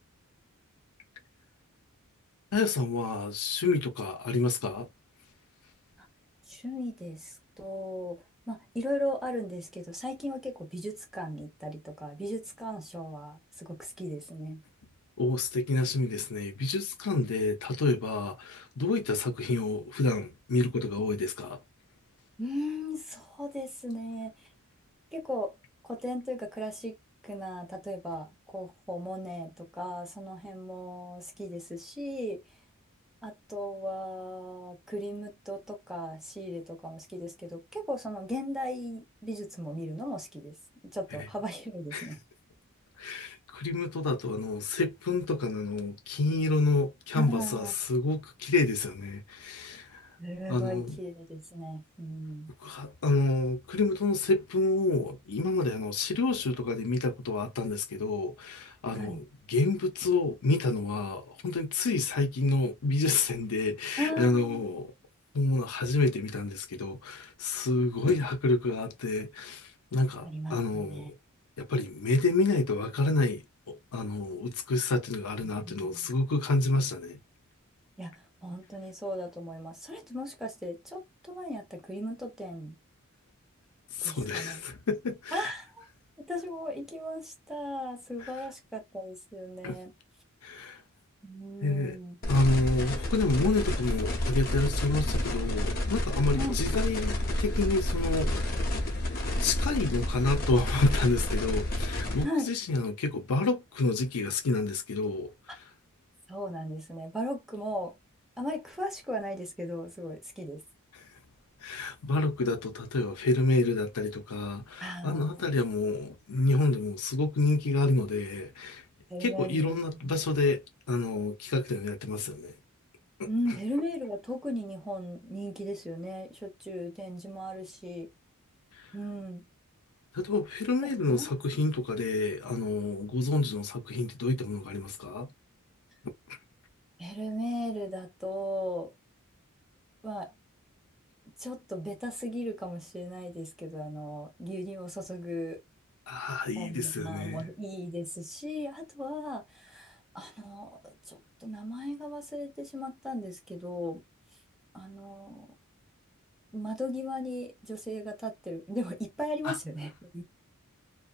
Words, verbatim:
あやさんは趣味とかありますか？趣味ですと、まあ、いろいろあるんですけど、最近は結構美術館に行ったりとか、美術鑑賞はすごく好きですね。お、素敵な趣味ですね。美術館で例えばどういった作品を普段見ることが多いですか？うーん、そうですね。結構古典というかクラシックな、例えばゴッホ、モネとか、その辺も好きですし、あとはクリムトとかシーレとかも好きですけど、結構その現代美術も見るのも好きです。ちょっと幅広いですね。クリムトだとあの接吻とかのあの金色のキャンバスはすごく綺麗ですよね。すごいあの、綺麗ですね。うん。僕はあのクリムトの接吻を今まであの資料集とかで見たことはあったんですけど、あのはい。現物を見たのは本当につい最近の美術展でああの本物初めて見たんですけど、すごい迫力があって、なんかありまあのすね。やっぱり目で見ないとわからないおあの美しさっていうのがあるなっていうのをすごく感じましたね。いや、本当にそうだと思います。それってもしかしてちょっと前にあったクリムト展でそうですかね。す。あ、私も行きました。素晴らしかったですよね。うで、ん。あの、他でもモネとかも挙げてらっしゃいましたけど、なんかあまりはい。時代的にその近いのかなとは思ったんですけど、僕はい。自身あの結構バロックの時期が好きなんですけど、そうなんですね。バロックもあまり詳しくはないですけど、すごい好きです。バロックだと例えばフェルメールだったりとか、ああの辺りはもう日本でもすごく人気があるので、あ、結構いろんな場所であの企画展をやってますよね。うん、フェルメールは特に日本人気ですよね。しょっちゅう展示もあるし。うん。例えばフェルメールの作品とかで、あの、ご存知の作品ってどういったものがありますか？フェルメールだと、まあ、ちょっとベタすぎるかもしれないですけど、あの、牛乳を注ぐああー、いいですよ女もね。いいですし、あとは、あの、ちょっと名前が忘れてしまったんですけど、あの、窓際に女性が立ってる、でもいっぱいありまあ、すよね。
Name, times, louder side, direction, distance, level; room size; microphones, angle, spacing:
voice 1, 2.5-4.9 15.2-21.6 41.9-42.1 43.0-50.1 50.5-51.0 52.6-64.9 65.3-71.1 71.6-77.2 83.9-85.4 88.2-88.3 89.6-89.8 90.4-90.8 91.6-92.0 92.3-98.6 99.4-105.7 110.9-111.0 111.6-118.8 119.2-120.6 120.9-122.5 123.2-123.3 130.1-135.3 136.3-136.4 146.1-147.5 159.4-159.6, left 3 dB, 85° left, 0.6 m, -29 dB
voice 2, 6.5-8.2 8.5-14.6 22.4-24.3 25.1-25.5 25.8-27.0 27.2-32.4 33.2-40.5 40.9-42.2 47.1-47.7 50.2-52.5 58.9-59.2 64.0-64.6 70.2-71.1 75.4-76.1 78.0-82.8 84.0-84.6 85.3-85.8 86.3-89.9 91.2-92.2 96.4-96.6 102.2-102.5 106.3-108.0 108.4-110.6 114.8-115.5 119.1-120.2 123.2-128.1 128.9-129.5 131.0-131.3 137.0-138.9 140.0-140.3 141.4-145.6 146.6-150.7 151.1-154.0 154.7-155.5 156.5-160.2, equal, ahead, 0.7 m, -37 dB
sound 1, 92.2-102.2, left 1 dB, 40° left, 0.8 m, -30 dB
2.6 x 2.2 x 2.4 m
head